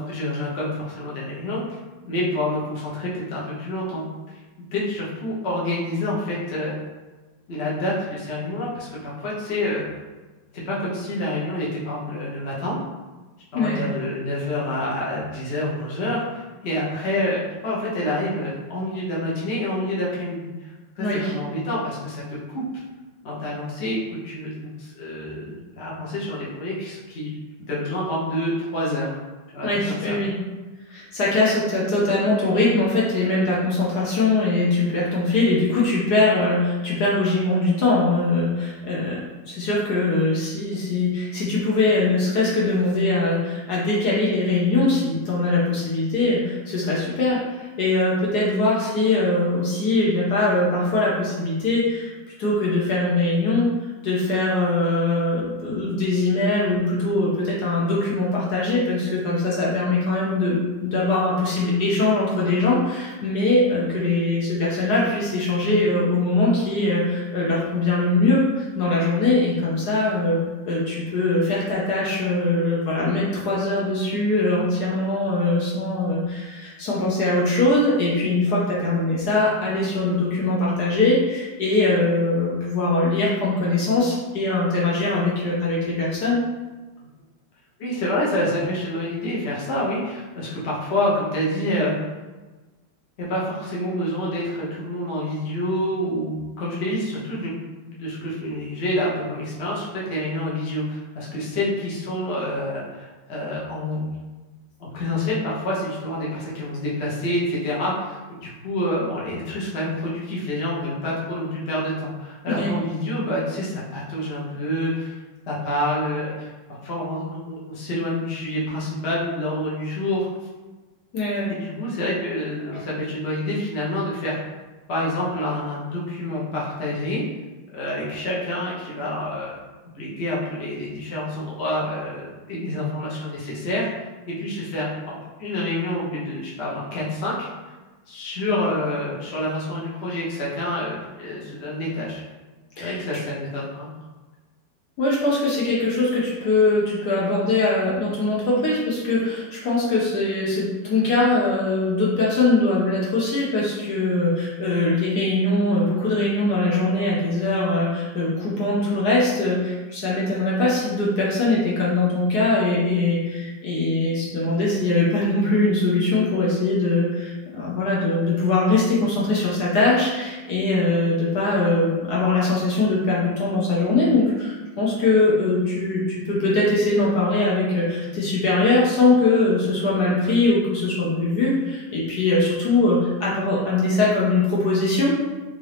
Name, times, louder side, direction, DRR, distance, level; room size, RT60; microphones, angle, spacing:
voice 1, 0.0-1.8 2.0-4.0 4.7-6.7 7.5-9.8 10.5-12.8 13.5-22.8 23.2-27.3 27.7-29.2 29.5-30.2 87.8-91.9 93.2-97.5 97.8-104.1 104.8-115.2 115.5-116.5 116.8-120.3 121.5-124.4 124.9-127.2 127.7-129.6 129.9-133.9 134.3-137.5 138.1-142.2 142.8-143.9, left 1 dB, 45° left, -6 dB, 0.9 m, -27 dB
voice 2, 21.0-21.3 29.6-30.3 30.9-52.1 52.4-53.7 54.0-70.4 70.7-86.4 112.5-112.7 121.1-121.5 142.8-143.0 145.0-185.2, left 2 dB, 65° left, -6 dB, 1.2 m, -21 dB
3.7 x 2.8 x 3.3 m, 1.2 s
omnidirectional pair, 2.0 m